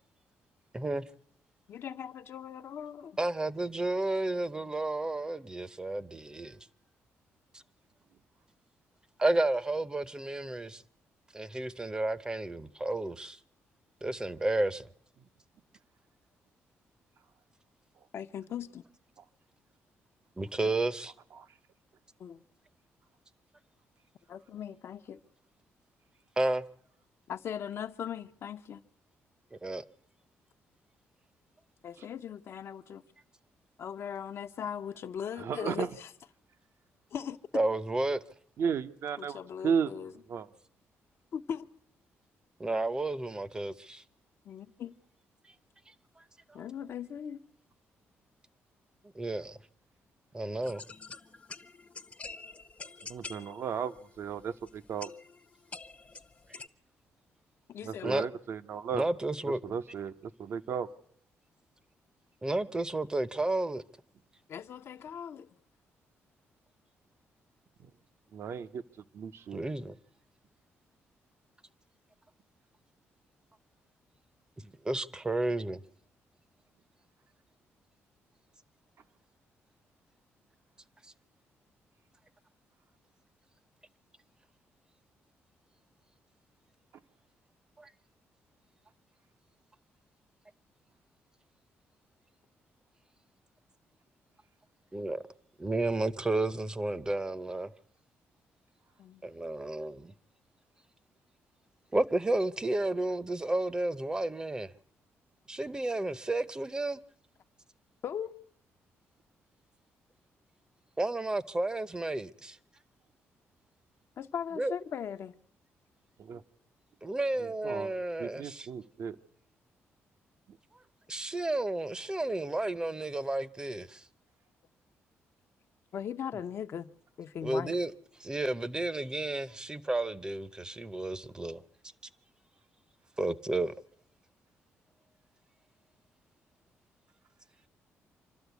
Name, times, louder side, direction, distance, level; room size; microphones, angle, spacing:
voice 1, 0.7-1.1 3.2-6.6 9.2-10.8 11.3-13.4 14.0-14.9 20.4-21.1 26.4-26.6 29.5-29.8 37.5-38.2 42.6-44.0 45.9-46.2 46.5-46.6 49.1-49.6 50.3-50.8 58.0-58.2 58.9-59.8 62.4-63.8 69.5-69.9 74.6-75.8 87.8-87.9 94.9-95.2 95.6-97.7 99.2-100.1 101.9-104.7 105.5-107.0 111.0-112.6 114.6-114.7 117.0-118.7 121.1-124.0 127.4-127.9 128.2-131.6 133.2-133.7, right 2 dB, 15° right, 0.7 m, -32 dB
voice 2, 1.7-3.2 18.1-18.8 20.6-20.7 22.2-22.4 24.3-25.2 27.3-28.8 31.8-33.0 33.8-36.1 37.1-37.4 39.2-40.2 41.3-41.7 44.4-44.9 46.5-47.4 57.7-58.3 64.5-65.5 99.0-99.2 108.0-108.4 114.2-115.4 125.9-126.9 127.2-127.7, left 8 dB, 60° left, 0.8 m, -39 dB
voice 3, 35.4-35.9 38.6-39.4 39.6-39.9 40.3-40.5 53.1-55.1 57.8-59.0 59.6-60.1 60.4-60.9 68.3-68.8 69.1-69.6 116.2-116.4 117.6-117.9 118.2-119.2, right 7 dB, 65° right, 0.8 m, -34 dB
sound 1, 50.6-56.7, left 4 dB, 30° left, 0.7 m, -47 dB
26.0 x 12.5 x 8.2 m
cardioid pair, 110°, 5 cm